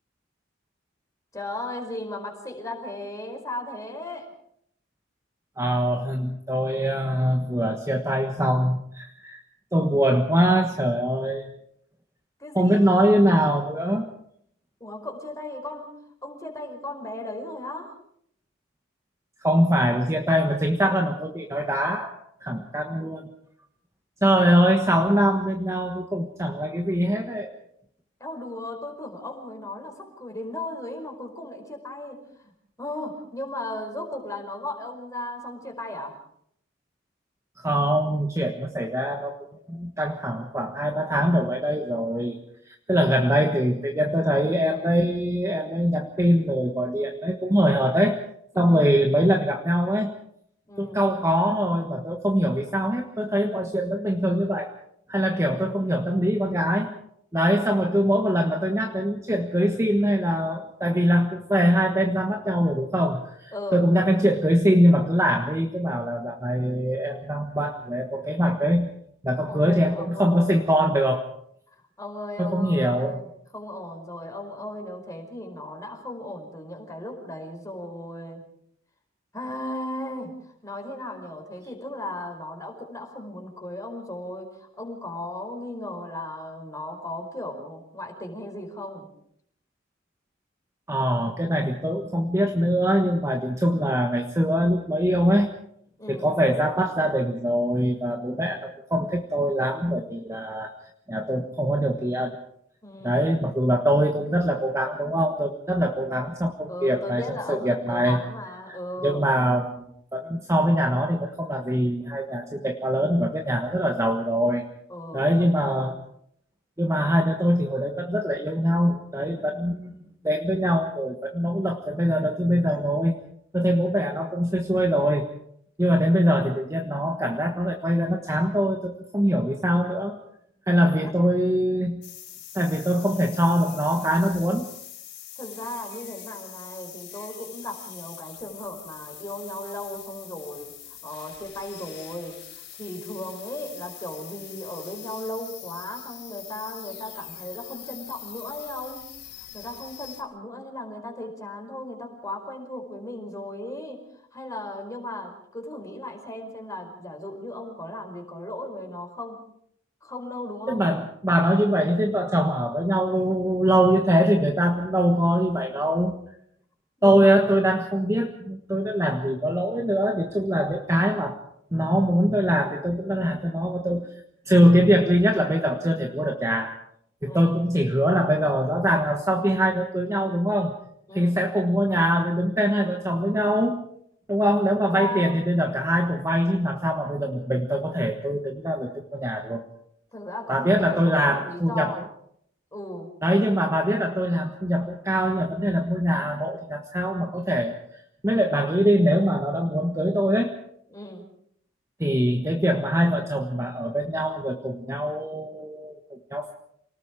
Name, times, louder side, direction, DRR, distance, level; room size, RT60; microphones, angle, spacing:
voice 1, 1.3-4.3 12.4-13.0 14.8-15.9 16.2-17.9 28.2-32.5 32.8-36.2 48.5-48.9 50.7-51.0 63.5-63.8 69.5-70.7 71.7-78.4 79.3-80.3 80.6-89.1 96.0-96.3 102.8-103.3 106.7-109.3 114.9-116.0 119.3-119.6 130.8-131.1 135.4-142.3 142.8-149.0 149.5-154.0 154.3-159.4 160.0-160.9 167.0-167.3 177.3-177.5 181.1-181.4 184.7-185.4 190.1-192.0 192.7-193.1 200.9-201.2, left 1 dB, 15° left, 3 dB, 4.9 m, -36 dB
voice 2, 5.6-9.4 9.7-11.4 12.5-14.0 19.4-22.1 22.4-23.3 24.2-27.5 37.6-39.4 39.7-42.4 42.7-48.2 48.5-50.1 50.8-54.7 55.1-56.9 57.3-68.9 69.2-71.2 72.4-73.2 90.9-95.5 96.1-100.7 101.1-102.4 103.0-107.2 107.5-108.2 108.7-108.8 109.0-109.8 110.1-114.6 115.1-115.9 116.8-120.0 120.2-123.1 123.5-125.3 125.8-130.2 130.7-132.0 132.5-134.7 160.7-166.2 167.0-171.4 171.7-174.1 174.5-176.7 177.2-180.8 181.1-183.8 184.3-189.6 190.5-192.0 193.2-197.7 198.2-200.5 202.0-206.5, equal, 15° right, 3 dB, 1.4 m, -23 dB
sound 1, 132.0-150.2, left 12 dB, 60° left, 4.2 m, -43 dB
28.5 x 19.0 x 4.9 m, 0.68 s
head